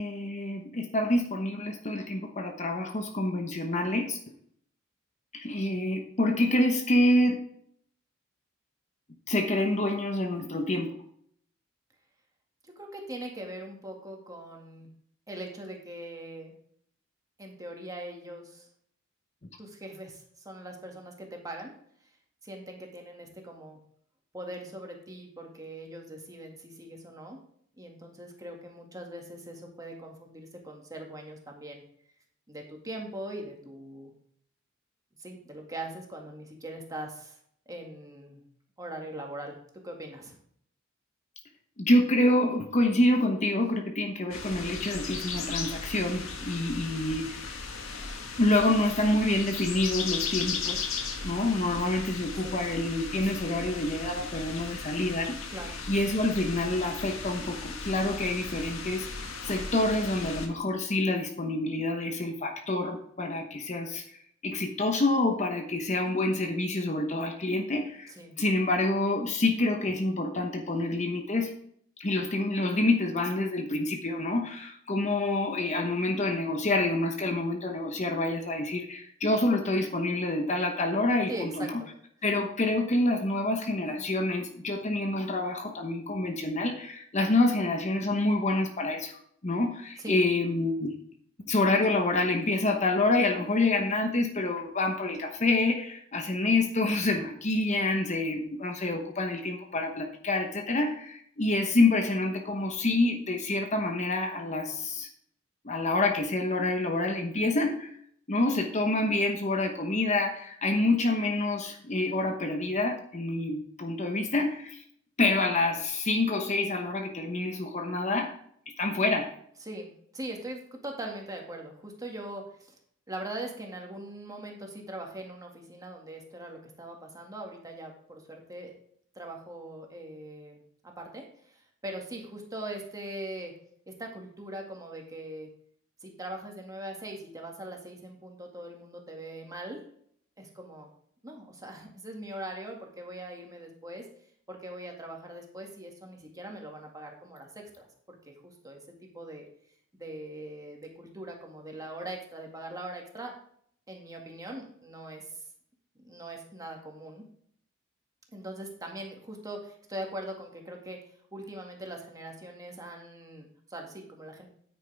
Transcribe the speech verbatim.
eh, estar disponibles todo el tiempo para trabajos convencionales. Eh, ¿Por qué crees que se creen dueños de nuestro tiempo? Yo creo que tiene que ver un poco con el hecho de que, en teoría, ellos, tus jefes, son las personas que te pagan. Sienten que tienen este como poder sobre ti porque ellos deciden si sigues o no. Y entonces creo que muchas veces eso puede confundirse con ser dueños también de tu tiempo y de tu, sí, de lo que haces cuando ni siquiera estás en horario laboral. ¿Tú qué opinas? Yo creo, coincido contigo, creo que tiene que ver con el hecho de que es una transacción y, y luego no están muy bien definidos los tiempos, ¿no? Normalmente se ocupa el tienes horario de llegada pero no de salida Claro. y eso al final afecta un poco. Claro que hay diferentes sectores donde a lo mejor sí la disponibilidad es el factor para que seas exitoso o para que sea un buen servicio, sobre todo al cliente. Sí, Sin embargo, sí creo que es importante poner límites y los, tim- los límites van desde el principio, ¿no? Como eh, al momento de negociar, y más que al momento de negociar vayas a decir, yo solo estoy disponible de tal a tal hora sí, y punto, ¿no? exacto. Pero creo que las nuevas generaciones, yo teniendo un trabajo también convencional, las nuevas generaciones son muy buenas para eso, ¿no? Sí, Eh, Su horario laboral empieza a tal hora y a lo mejor llegan antes, pero van por el café, hacen esto, se maquillan, se, no sé, ocupan el tiempo para platicar, etcétera. Y es impresionante como si de cierta manera a las a la hora que sea el horario laboral empiezan, ¿no? Se toman bien su hora de comida, hay mucha menos eh, hora perdida en mi punto de vista, pero a las cinco o seis a la hora que termine su jornada están fuera. sí, sí, estoy totalmente de acuerdo. Justo yo, la verdad es que en algún momento sí trabajé en una oficina donde esto era lo que estaba pasando. Ahorita ya, por suerte, trabajo eh, aparte. Pero sí, justo este, esta cultura como de que si trabajas de nueve a seis y te vas a las seis en punto, todo el mundo te ve mal. Es como, no, o sea, ese es mi horario, porque voy a irme después, porque voy a trabajar después y eso ni siquiera me lo van a pagar como horas extras, porque justo ese tipo de, de, de cultura como de la hora extra, de pagar la hora extra, en mi opinión, no es, no es nada común. Entonces también justo estoy de acuerdo con que creo que últimamente las generaciones han, o sea, sí, como la, gen-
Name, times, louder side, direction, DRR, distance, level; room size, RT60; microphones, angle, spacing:
voice 1, 0.0-4.2 5.3-7.4 9.3-10.9 41.8-47.6 48.4-50.9 51.2-55.4 55.9-64.0 64.4-68.1 68.4-71.5 72.0-81.8 82.2-90.9 91.5-105.1 105.6-107.9 108.3-114.8 115.2-118.3 118.8-119.3, left 2 dB, 35° left, 5 dB, 1.0 m, -27 dB
voice 2, 12.8-14.9 15.3-16.5 17.4-18.7 19.6-21.7 22.4-23.8 24.3-27.4 27.8-31.8 32.5-34.1 35.2-37.4 37.7-38.4 38.8-39.6 39.8-40.3 52.3-52.6 55.5-55.8 68.2-68.4 81.3-81.9 83.8-84.1 90.0-90.2 119.6-122.7 123.1-128.7 129.2-133.5 134.0-135.5 136.0-139.8 140.4-140.9 141.2-144.0 144.5-147.5 148.1-149.5 149.9-153.3 153.9-155.2 156.0-157.2 158.3-161.0 161.3-164.5, right 1 dB, 15° right, 1 dB, 2.0 m, -41 dB
sound 1, 44.3-60.5, left 5 dB, 90° left, 1.6 m, -36 dB
9.7 x 9.2 x 3.4 m, 0.65 s
head